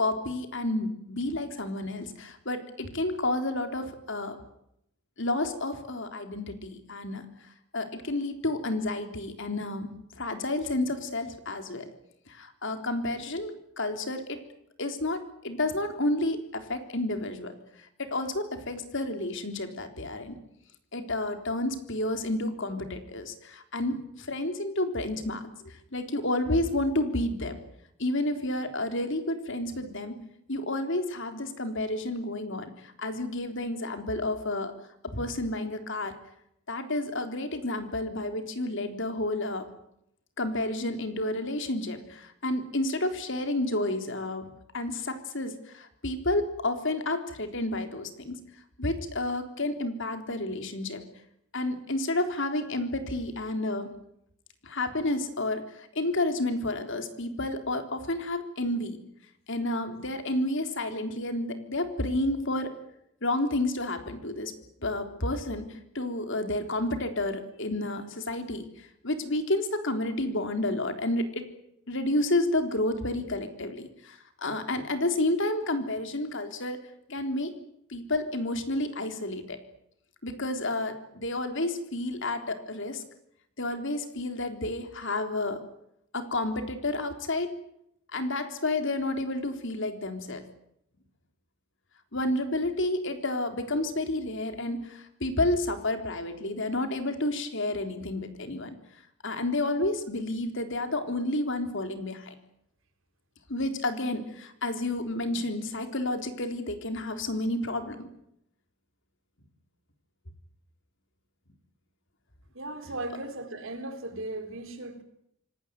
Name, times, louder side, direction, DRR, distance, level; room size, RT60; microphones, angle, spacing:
voice 1, 0.0-4.4 5.2-7.2 7.7-9.9 10.2-11.9 12.3-14.4 14.8-17.5 18.0-20.4 20.9-27.6 28.0-30.2 30.5-34.7 35.1-36.2 36.7-39.7 40.4-48.4 48.8-51.0 51.5-53.9 54.6-55.6 55.9-59.0 59.5-62.7 63.2-64.5 64.8-65.7 65.9-68.7 69.0-71.5 71.9-76.8 77.1-77.5 77.9-79.6 80.2-83.0 83.6-85.6 86.1-87.6 88.1-90.4 92.1-98.8 99.2-102.3 103.5-108.1, left 2 dB, 55° left, 7 dB, 3.7 m, -30 dB
voice 2, 112.5-115.0, right 2 dB, 60° right, 7 dB, 4.0 m, -37 dB
26.5 x 19.0 x 9.4 m, 0.76 s
head